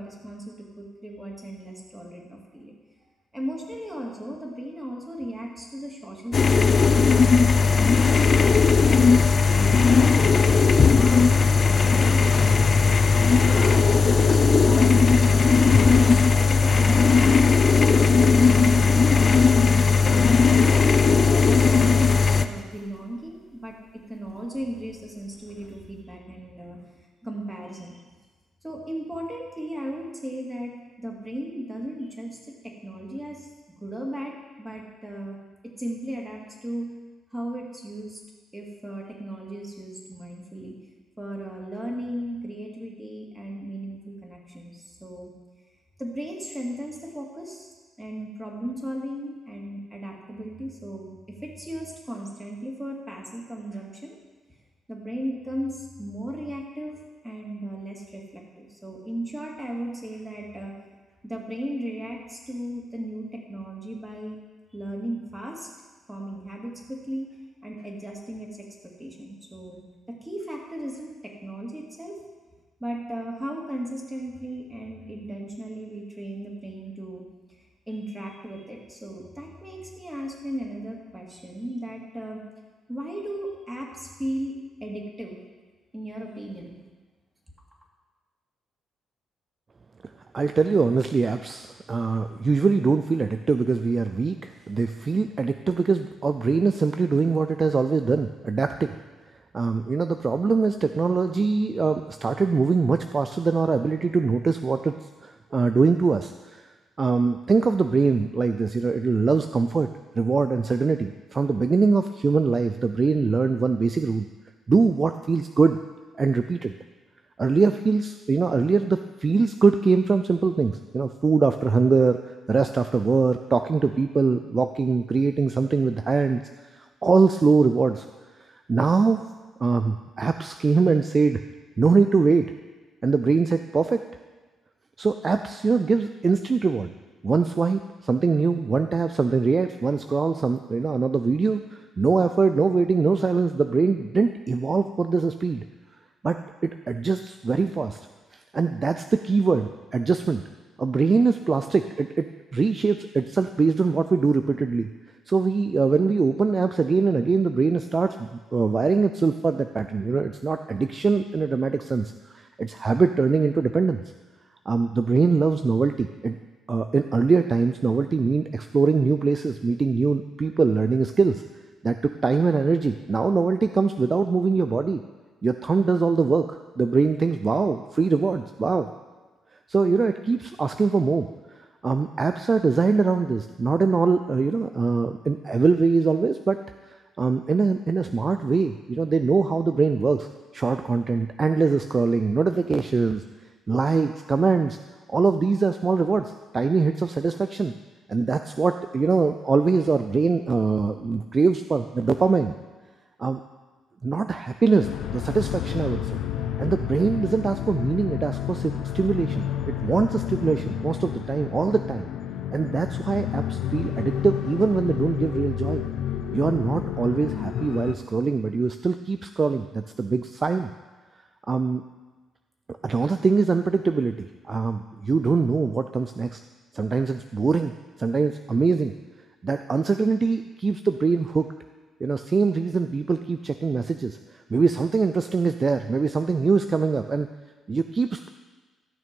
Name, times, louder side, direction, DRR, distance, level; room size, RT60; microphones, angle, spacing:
voice 1, 0.0-2.8 3.3-9.7 9.9-10.3 10.7-13.1 13.5-15.9 16.2-17.4 17.7-19.3 20.0-23.7 24.0-26.8 27.2-28.0 28.6-32.4 32.6-33.5 33.8-34.3 34.6-35.4 35.6-36.9 37.3-38.2 38.5-40.7 41.2-45.3 46.0-47.7 48.0-54.2 54.9-60.7 61.2-64.4 64.7-65.7 66.1-67.3 67.6-68.5 69.0-69.8 70.1-72.2 72.8-77.2 77.9-82.4 82.9-84.6 84.8-85.4 85.9-86.8, right 1 dB, 10° right, -1 dB, 2.6 m, -36 dB
sound 1, 6.3-22.5, left 5 dB, 40° left, 0.6 m, -17 dB
sound 2, 8.9-22.9 24.3-24.4 25.5-25.7, left 3 dB, 25° left, 2.3 m, -33 dB
voice 2, 90.3-98.9 99.5-105.0 105.2-106.6 107.0-109.9 110.2-114.3 114.7-115.8 116.2-116.7 117.4-126.4 127.0-128.1 128.7-129.2 129.6-131.4 131.8-132.5 133.0-134.0 135.0-136.9 137.2-141.6 142.0-145.6 146.2-146.4 146.6-148.0 148.3-150.4 150.8-154.9 155.3-164.0 164.7-166.4 166.7-171.4 171.8-175.0 175.4-178.9 179.7-181.3 181.8-186.6 187.2-190.3 190.5-193.2 193.7-194.8 195.1-197.7 198.1-202.6 203.2-203.4 204.0-206.2 206.6-212.1 212.5-215.8 216.3-220.7 221.5-221.8 222.8-226.4 226.7-227.7 228.0-228.9 229.4-231.5 232.0-234.2 234.5-237.3 237.7-238.3, right 4 dB, 35° right, 9 dB, 0.4 m, -23 dB
sound 3, 204.8-217.9, left 9 dB, 80° left, 0.7 m, -30 dB
14.0 x 6.4 x 5.4 m, 1.3 s
cardioid pair, 90°, 0 cm